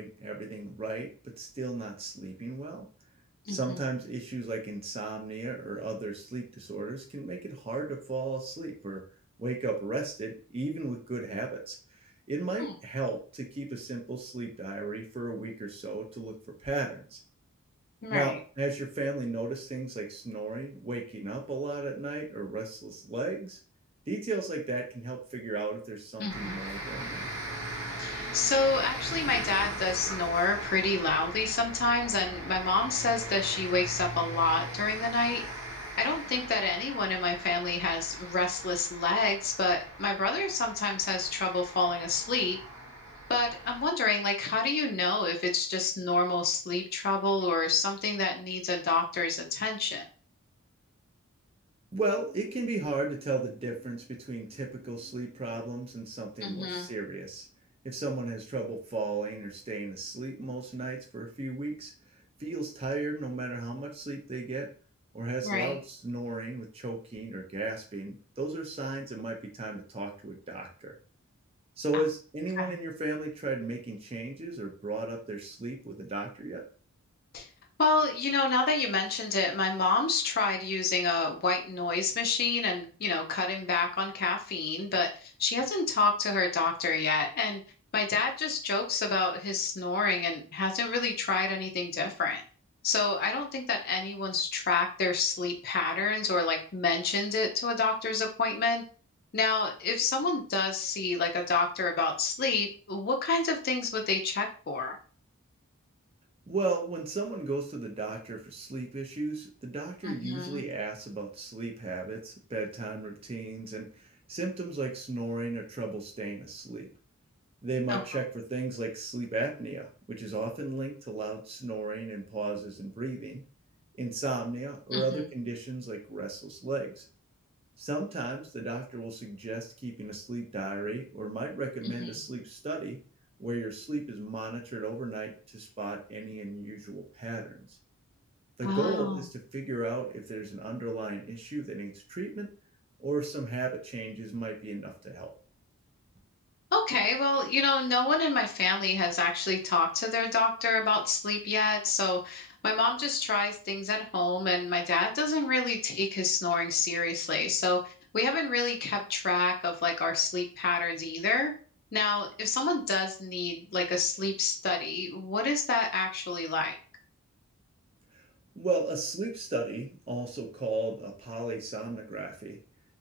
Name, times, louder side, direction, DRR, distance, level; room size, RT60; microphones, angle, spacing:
voice 1, 0.0-2.9 3.5-9.0 9.4-17.2 18.1-23.6 24.1-27.4 51.9-57.5 57.8-61.9 62.4-64.7 65.1-71.0 71.8-76.6 106.5-116.9 117.6-123.4 124.0-127.0 127.8-133.0 133.4-137.8 138.6-142.5 143.0-145.3 168.1-168.3 168.6-172.6, right 3 dB, 25° right, 3 dB, 0.4 m, -35 dB
voice 2, 3.5-3.8 12.6-12.7 18.0-18.4 26.2-26.6 28.0-35.4 36.0-42.6 43.3-50.0 56.4-56.9 65.4-65.8 71.9-72.0 72.6-72.7 77.3-77.4 77.8-87.6 87.9-92.4 92.8-98.8 99.3-105.0 110.0-110.6 117.9-118.0 124.9-125.3 131.8-132.2 138.6-139.2 146.7-161.5 161.9-166.7, left 3 dB, 45° left, 4 dB, 0.5 m, -28 dB
sound 1, 26.3-43.9, right 1 dB, 65° right, 0.9 m, -40 dB
2.5 x 2.5 x 2.7 m, 0.40 s
head